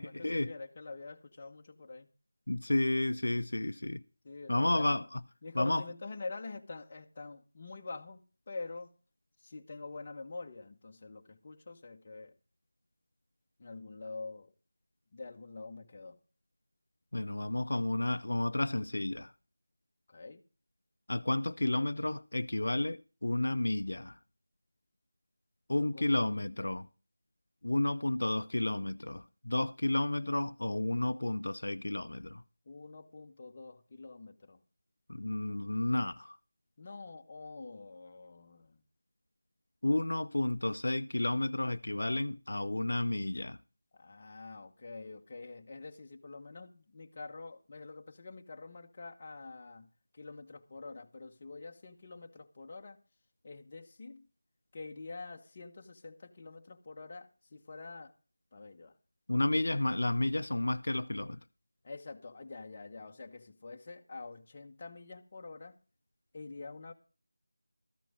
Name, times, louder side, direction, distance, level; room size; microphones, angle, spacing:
voice 1, 0.0-2.1 4.2-5.0 5.4-8.9 9.4-12.4 13.6-14.5 15.1-16.2 20.1-20.4 25.8-26.5 32.6-34.6 36.8-38.8 43.9-53.0 53.4-54.3 54.7-58.1 58.5-59.0 61.8-65.8 66.3-66.9, left 3 dB, 30° left, 1.1 m, -46 dB
voice 2, 2.5-4.0 4.5-5.2 5.6-5.8 17.1-19.3 21.1-24.2 25.7-26.9 27.6-32.4 35.1-36.4 39.8-43.6 59.3-61.4, left 1 dB, 75° left, 0.5 m, -31 dB
13.5 x 5.9 x 7.2 m
figure-of-eight pair, 175°, 0 cm